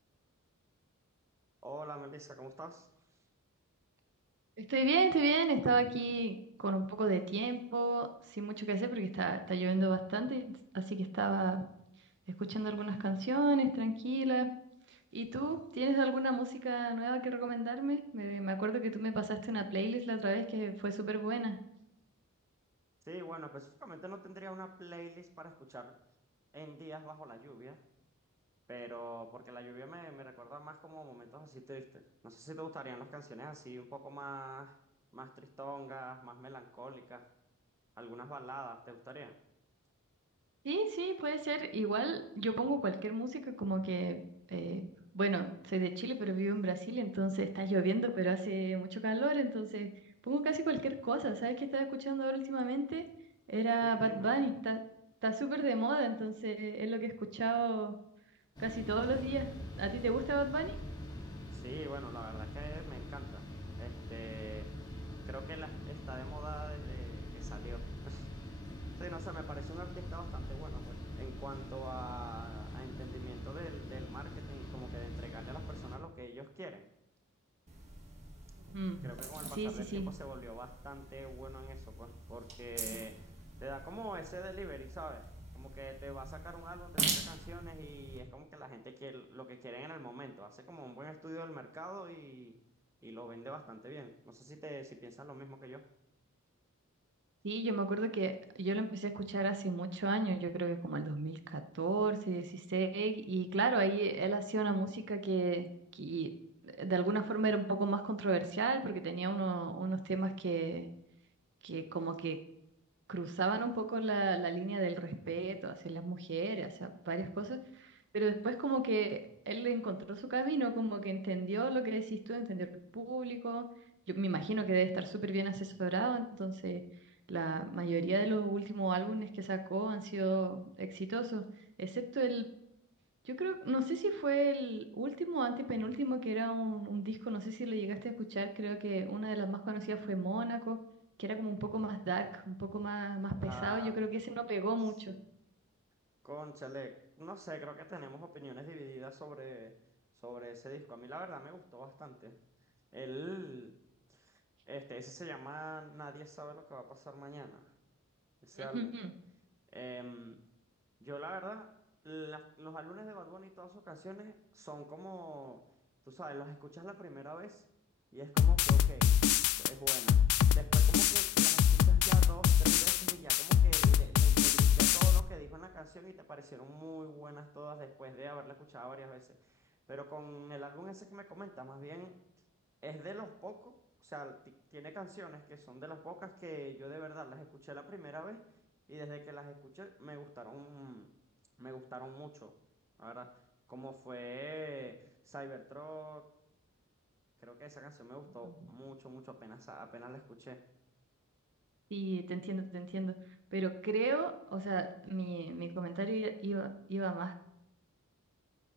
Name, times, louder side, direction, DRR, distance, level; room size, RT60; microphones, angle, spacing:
voice 1, 1.6-2.9 23.0-25.9 26.5-27.8 28.7-34.7 35.1-37.2 38.0-39.4 53.8-54.3 61.5-63.4 63.8-64.7 65.3-68.3 69.0-76.9 79.0-83.1 83.6-85.3 85.5-92.5 93.0-95.8 143.4-144.0 145.1-145.2 146.2-146.9 147.2-149.7 150.2-152.3 152.9-153.7 154.1-154.4 154.7-157.7 158.4-158.9 159.7-160.4 161.0-161.7 162.0-165.6 166.0-167.6 168.1-169.2 169.6-170.2 170.5-182.1 182.8-183.7 184.0-184.4 184.7-188.4 188.9-191.1 191.6-192.5 193.0-193.3 193.7-194.9 195.2-196.2 197.4-200.6, right 1 dB, 15° right, 6 dB, 0.7 m, -46 dB
voice 2, 4.6-11.6 12.4-14.6 15.1-21.6 40.6-44.2 44.5-44.9 45.1-49.9 50.2-53.0 53.5-54.8 55.2-58.0 58.6-60.8 78.7-79.1 79.6-80.1 97.4-106.4 106.6-110.9 111.6-112.4 113.1-123.7 124.1-126.8 127.3-131.4 131.8-132.5 133.2-140.8 141.2-145.1 158.6-159.1 198.4-198.5 201.9-203.1 203.5-207.3, right 3 dB, 55° right, 10 dB, 0.7 m, -34 dB
sound 1, 58.6-76.0, left 1 dB, 20° left, 1.6 m, -44 dB
sound 2, 77.7-88.2, right 3 dB, 30° right, 1.4 m, -43 dB
sound 3, 168.4-175.2, left 9 dB, 75° left, 0.3 m, -25 dB
9.3 x 7.7 x 3.9 m, 0.78 s
head